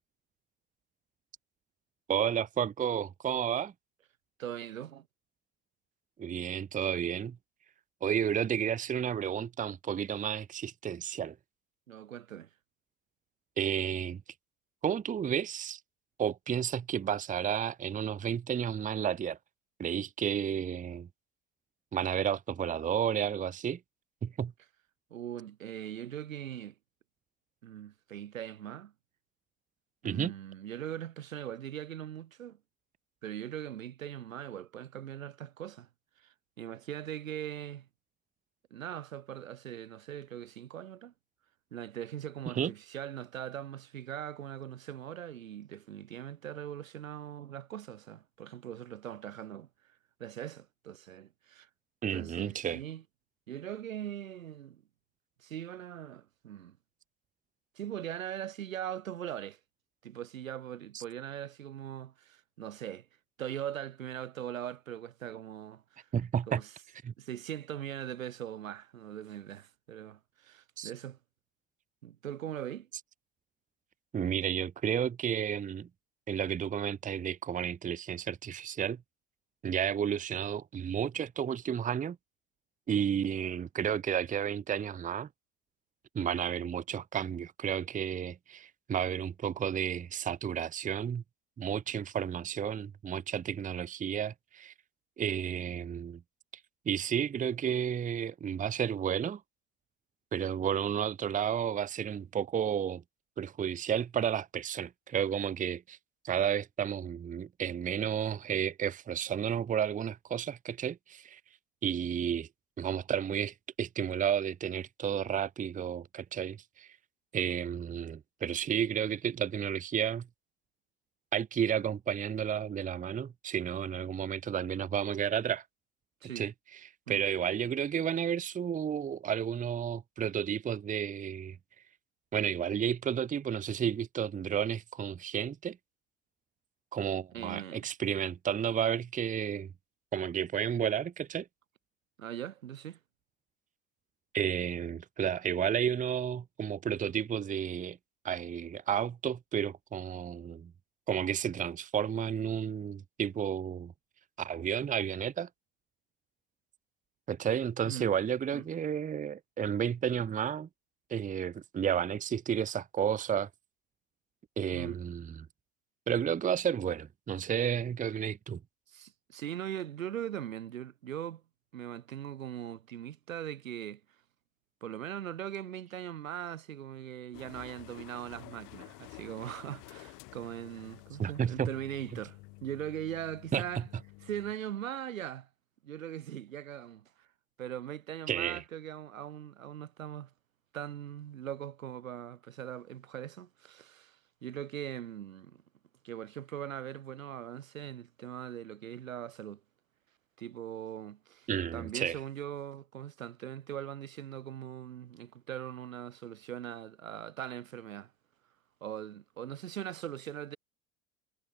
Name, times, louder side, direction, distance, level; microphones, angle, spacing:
voice 1, 2.1-3.7 6.2-7.4 8.0-11.4 13.6-14.2 14.8-15.8 16.2-19.4 19.8-21.1 21.9-23.8 24.2-24.5 30.0-30.3 42.6-42.7 52.0-52.8 60.9-61.0 66.1-66.6 67.0-67.1 70.8-70.9 74.1-75.9 76.3-79.0 79.6-82.2 82.9-85.3 86.1-91.2 91.6-94.7 95.2-96.2 96.9-99.4 100.3-103.0 103.4-106.0 106.2-111.4 111.8-112.5 112.8-116.9 117.3-120.3 121.3-125.6 126.4-126.5 127.1-131.6 132.3-135.8 136.9-139.7 140.1-141.5 144.3-148.0 148.2-150.7 151.1-153.9 154.4-155.5 157.3-160.7 161.1-163.5 164.6-165.5 166.1-168.6 181.2-181.7 183.5-183.6 188.3-188.6 201.5-202.2, right 8 dB, 20° right, 0.7 m, -32 dB
voice 2, 4.4-5.1 11.9-12.5 25.1-26.7 27.6-28.9 30.0-32.6 33.2-35.9 36.2-37.9 38.7-41.1 41.7-49.7 50.2-51.7 52.1-53.0 53.5-54.8 55.4-56.8 57.7-59.6 60.0-63.1 63.4-66.1 66.5-66.7 67.2-71.2 72.0-72.9 126.2-126.5 127.1-127.2 137.3-137.9 142.2-143.0 157.9-158.1 158.5-158.6 164.7-165.0 168.9-171.4 171.7-174.0 174.8-183.9 184.2-185.5 185.8-187.3 187.6-190.3 190.7-195.6 196.0-199.6 200.4-208.1 208.8-210.6, right 11 dB, 90° right, 1.6 m, -41 dB
sound 1, 177.3-184.5, left 27 dB, 60° left, 5.0 m, -51 dB
hypercardioid pair, 80°, 39 cm